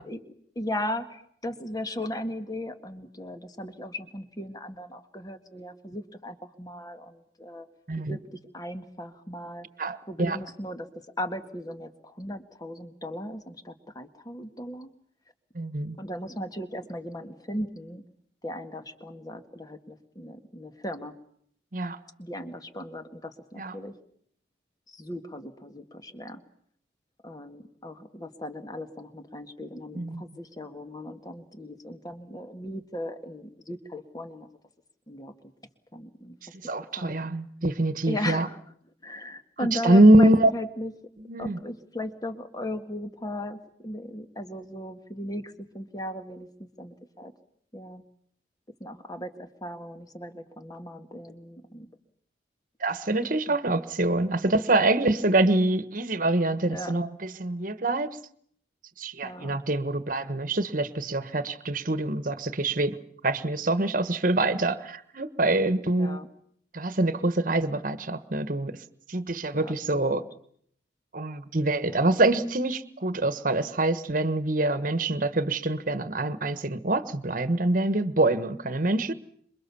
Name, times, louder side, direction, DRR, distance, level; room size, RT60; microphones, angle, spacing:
voice 1, 0.6-7.7 7.9-9.7 10.1-10.9 11.2-14.9 16.0-18.0 18.4-21.1 22.2-23.9 24.9-26.4 27.2-34.5 35.1-35.3 35.9-36.4 37.0-37.2 38.1-38.6 39.0-40.9 41.4-47.3 47.7-48.0 48.8-51.9 53.5-53.8 56.7-57.0 59.2-59.6 66.0-66.3 69.5-70.3 71.9-72.4, left 1 dB, 20° left, 8 dB, 1.9 m, -37 dB
voice 2, 9.8-10.4 15.5-16.0 21.7-22.0 23.6-23.7 29.9-30.2 36.6-38.5 39.7-40.5 41.3-41.6 52.8-58.1 59.0-62.9 63.2-66.2 66.7-68.7 69.1-70.2 71.1-79.1, right 2 dB, 50° right, 13 dB, 1.4 m, -25 dB
27.0 x 23.5 x 7.1 m, 0.66 s
head